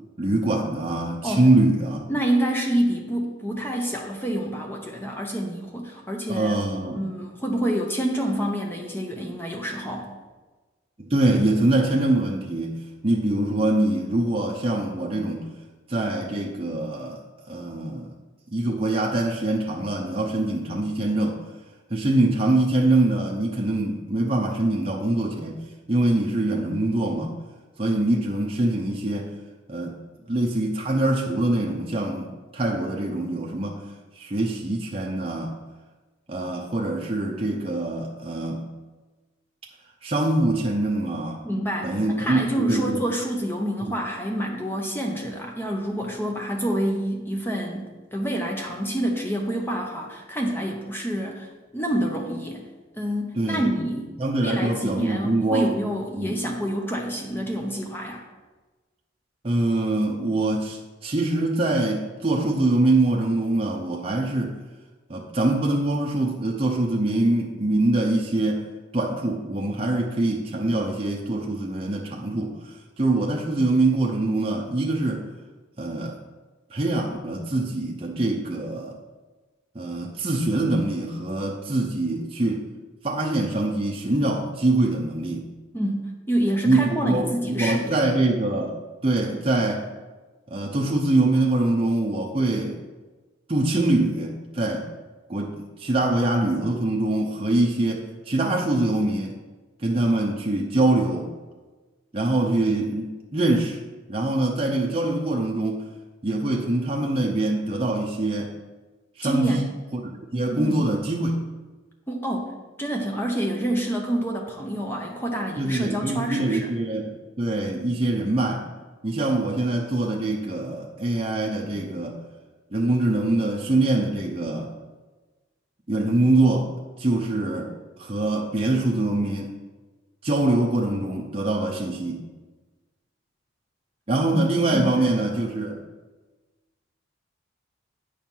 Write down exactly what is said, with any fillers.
旅馆啊、青哦，旅啊。那应该是一笔不不太小的费用吧，我觉得。而且你会，而且，呃，嗯，会不会有签证方面的一些原因呢？有时候。对，也存在签证的问题。你比如说，你如果像我这种，在这个呃一个国家待的时间长了，你要申请长期签证，那申请长期签证呢，你肯定没办法申请到工作签，因为你是远程工作嘛，所以你只能申请一些呃类似于擦边儿球的那种，像泰国的这种有什么学习签呐、呃，或者是这个呃。商务签证啊，明白，那等于看来就是说，做数字游民的话，还蛮多限制的啊。要如果说把它作为一一份呃未来长期的职业规划的话，看起来也不是那么的容易。嗯，那对，你相对来未来几说表面年会有没风光。有也想过有转型的这种计划呀？嗯，我其实，在做数字游民过程中呢，我还是，呃，咱们不能光说数呃做数字民民的一些短处，我们还是可以强调一些做数字游民的长处。就是我在数字游民过程中呢，一个是呃培养了自己的这个呃自学的能力和自己去发现商机、寻找机会的能力。嗯，又也是你比开阔了你自如说，己的视野。我在这个对，在呃做数字游民的过程中，我会驻青旅，在国其他国家旅游的过程中，和一些其他数字游民跟他们去交流，然后去认识，然后呢，在这个交流过程中，也会从他们那边得到一些商机经验。或者一些工作嗯。的机会。嗯哦，真的挺，而且也认识了更多的朋友啊，也扩大了你对对对，的社交圈儿，是不可以做一是？些对一些人脉。你像我现在做的这个 A I 的这个人工智能的训练的这个远程工作，就是和别的数字游民交流过程中得到的信息。然后呢，另外一方面呢，就是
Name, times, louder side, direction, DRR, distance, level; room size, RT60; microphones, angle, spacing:
voice 1, 0.2-2.1 6.3-7.1 11.0-15.5 15.9-18.1 18.5-21.4 21.9-25.6 25.9-27.3 27.8-29.3 29.7-30.0 30.3-33.8 34.2-35.6 36.3-38.7 40.0-41.4 41.8-43.0 53.3-53.8 54.2-55.7 56.2-56.4 59.4-64.6 65.1-68.6 68.9-75.3 75.8-76.1 76.7-79.0 79.7-82.6 83.0-85.5 86.6-88.8 89.0-89.9 90.5-92.8 93.5-94.9 95.3-99.3 99.8-101.3 102.1-103.8 104.1-105.9 106.2-108.5 109.2-111.4 115.6-118.7 119.0-122.2 122.7-124.7 125.9-126.7 127.0-127.7 128.0-129.5 130.2-132.2 134.1-135.8, right 2 dB, 30° right, -1 dB, 0.7 m, -24 dB
voice 2, 2.1-6.6 6.9-10.1 41.4-52.7 52.9-58.2 85.7-88.0 109.2-109.6 110.5-110.8 112.1-116.7 134.3-135.2, right 1 dB, 10° left, 1 dB, 0.8 m, -28 dB
9.0 x 4.6 x 5.4 m, 1.2 s
head